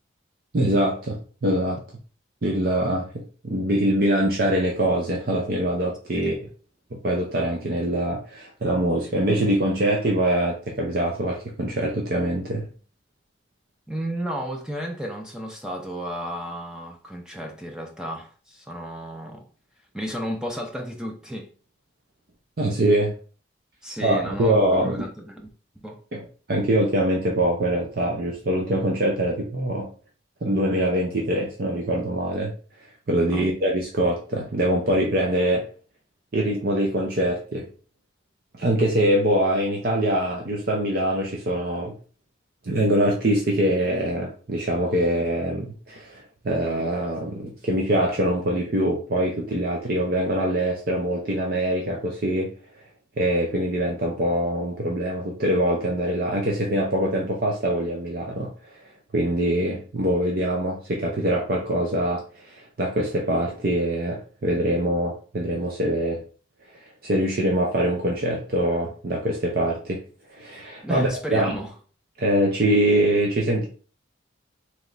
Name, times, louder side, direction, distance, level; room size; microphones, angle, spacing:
voice 1, 0.5-1.8 2.4-6.3 6.9-12.7 22.6-23.2 24.0-25.0 26.1-29.9 30.4-32.5 33.1-35.7 36.3-37.7 38.5-42.0 42.6-52.5 53.2-58.7 59.1-66.2 66.8-70.0 70.3-71.5 72.2-73.7, right 1 dB, 50° right, 0.6 m, -24 dB
voice 2, 13.9-19.5 19.9-21.5 23.8-25.5 25.8-26.0 33.3-33.5 70.8-71.7, equal, 5° right, 0.4 m, -33 dB
3.2 x 3.0 x 3.9 m
head